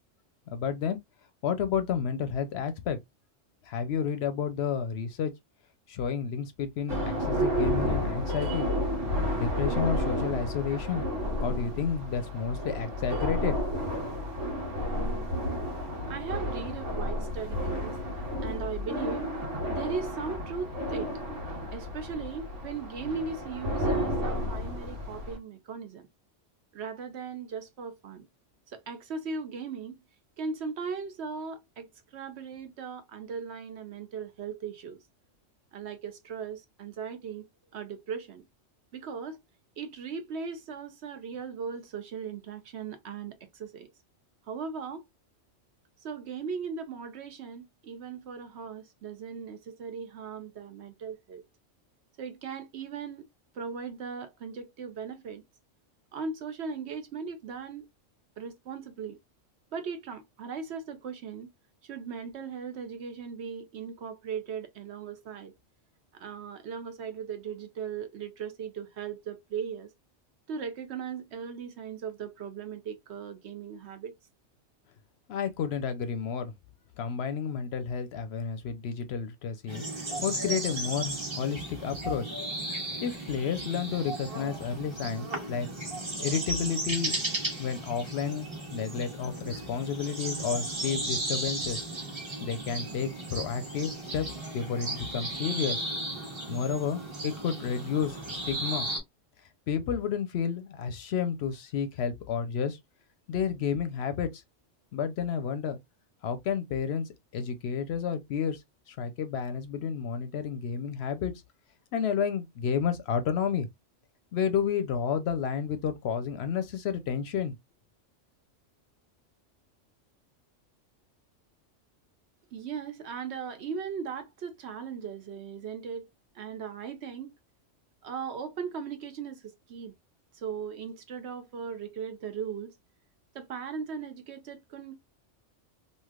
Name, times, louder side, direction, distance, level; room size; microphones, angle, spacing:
voice 1, 0.5-1.0 1.4-3.0 3.6-5.3 5.9-8.7 9.4-11.0 11.4-13.6 75.3-76.5 77.0-82.3 83.0-85.7 86.2-91.9 92.4-95.9 96.5-98.9 99.7-102.8 103.3-104.4 104.9-105.8 106.2-108.6 108.9-111.3 111.9-113.7 114.3-117.5, left 7 dB, 65° left, 0.7 m, -31 dB
sound 1, 6.9-25.4, equal, 85° right, 1.5 m, -31 dB
voice 2, 16.1-18.0 18.4-19.3 19.7-21.1 21.7-26.1 26.7-28.2 28.7-30.0 30.4-31.9 32.1-35.0 35.7-37.5 37.7-38.4 38.9-39.4 39.8-43.9 44.5-45.0 46.0-51.4 52.2-53.3 53.5-55.4 56.1-57.9 58.4-59.2 59.7-61.5 61.8-65.5 66.1-69.9 70.5-74.1 122.5-126.1 126.3-127.3 128.0-129.9 130.3-132.7 133.3-135.0, right 6 dB, 65° right, 0.9 m, -38 dB
sound 2, 79.7-99.0, right 2 dB, 25° right, 1.1 m, -35 dB
3.2 x 2.6 x 2.3 m
omnidirectional pair, 1.3 m